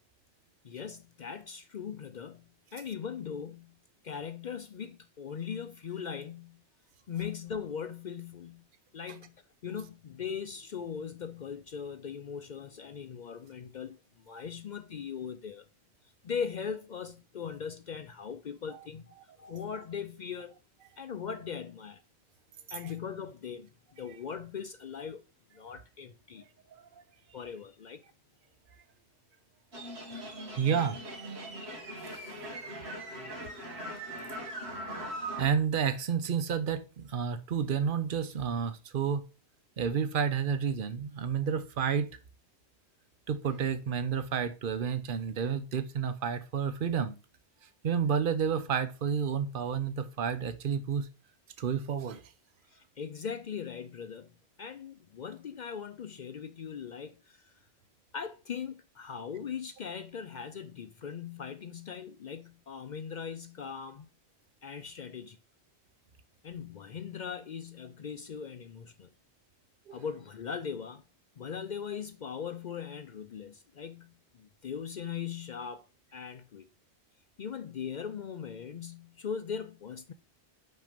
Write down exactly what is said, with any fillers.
Yes, that's true, brother. And even though characters with only a few lines makes the world feel full, like you know, they shows the culture, the emotions, and environmental Maheshmati over there. They help us to understand how people think, what they fear, and what they admire. And because of them, the world feels alive, not empty forever. Like, Yeah, and the action scenes are that uh, too. They're not just uh, so every fight has a reason. I mean, there are fight to protect, Mahendra fight to avenge, and Dev Devsena fight for freedom. Even Balladeva fight for his own power, and the fight actually moves story forward. exactly right, brother. And one thing I want to share with you, like, I think how each character has a different fighting style. Like Amindra is calm and strategic, and Mahendra is aggressive and emotional. About Bhallal Deva, Bhallal Deva is powerful and ruthless. Like Devsena is sharp and quick. Even their movements shows their personality.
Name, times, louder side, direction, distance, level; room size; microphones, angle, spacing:
voice 1, 0.6-6.6 7.1-8.7 8.9-15.7 16.2-20.5 21.0-22.0 22.7-25.2 25.5-26.5 27.3-28.0 52.7-57.5 58.1-64.1 64.6-65.4 66.4-69.1 69.9-71.0 71.4-75.9 76.1-76.7 77.4-80.1, left 7 dB, 55° left, 0.6 m, -40 dB
sound 1, 29.7-35.5, right 1 dB, 75° right, 2.4 m, -40 dB
voice 2, 30.1-31.3 31.6-31.7 32.0-32.8 35.4-39.2 39.8-42.1 43.3-47.2 47.8-51.1 51.6-52.2 69.9-70.0, right 7 dB, 55° right, 0.9 m, -31 dB
6.0 x 5.5 x 5.1 m
omnidirectional pair, 1.1 m